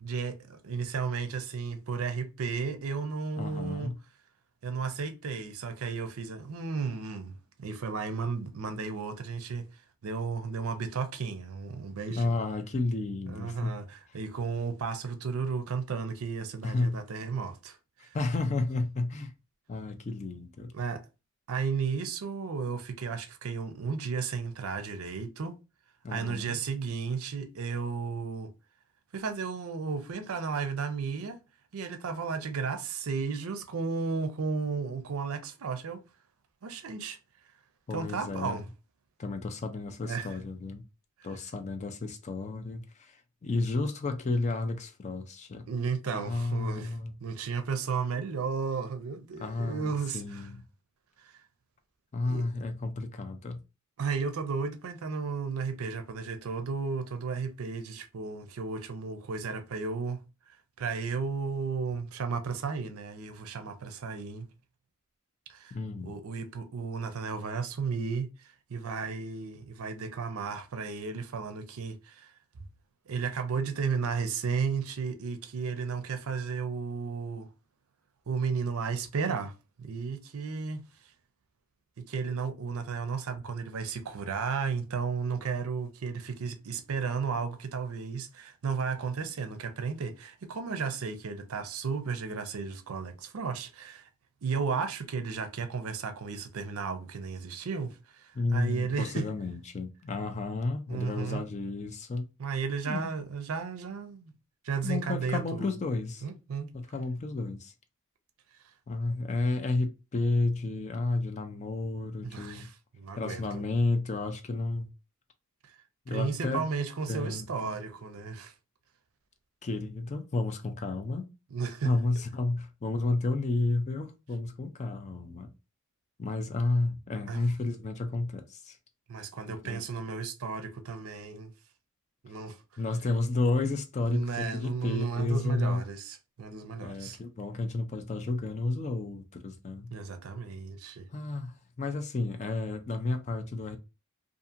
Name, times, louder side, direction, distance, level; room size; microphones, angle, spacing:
voice 1, 0.0-3.9 4.6-7.3 7.6-12.3 13.3-17.8 18.0-18.1 20.7-21.0 21.5-25.5 26.1-28.5 29.1-31.4 31.7-36.0 36.6-37.2 37.9-38.6 40.0-40.3 45.7-50.5 51.2-51.4 52.3-52.4 54.0-60.2 60.5-64.5 65.5-65.8 66.0-72.3 73.1-77.5 78.3-79.5 79.8-80.8 82.0-94.1 94.4-99.3 100.9-101.4 102.4-104.3 104.6-105.7 106.2-106.7 112.2-113.6 115.6-115.8 116.1-118.5 121.5-121.9 127.3-127.4 129.1-131.5 132.2-132.6 134.0-137.2 139.9-141.1, right 5 dB, 70° right, 0.5 m, -34 dB
voice 2, 3.4-3.9 12.1-13.8 16.6-17.0 18.1-19.3 19.7-20.7 26.0-26.6 37.9-38.6 39.2-40.8 41.2-45.6 46.1-47.2 49.4-50.6 52.1-53.6 65.7-66.1 98.3-102.2 102.9-103.1 104.8-106.3 106.7-107.7 108.9-112.7 113.2-114.9 116.1-116.6 117.1-117.8 119.6-121.3 121.8-125.5 126.2-128.8 129.6-129.8 132.8-135.8 136.8-139.9 141.1-143.8, left 3 dB, 35° left, 0.4 m, -31 dB
2.7 x 2.5 x 2.4 m
head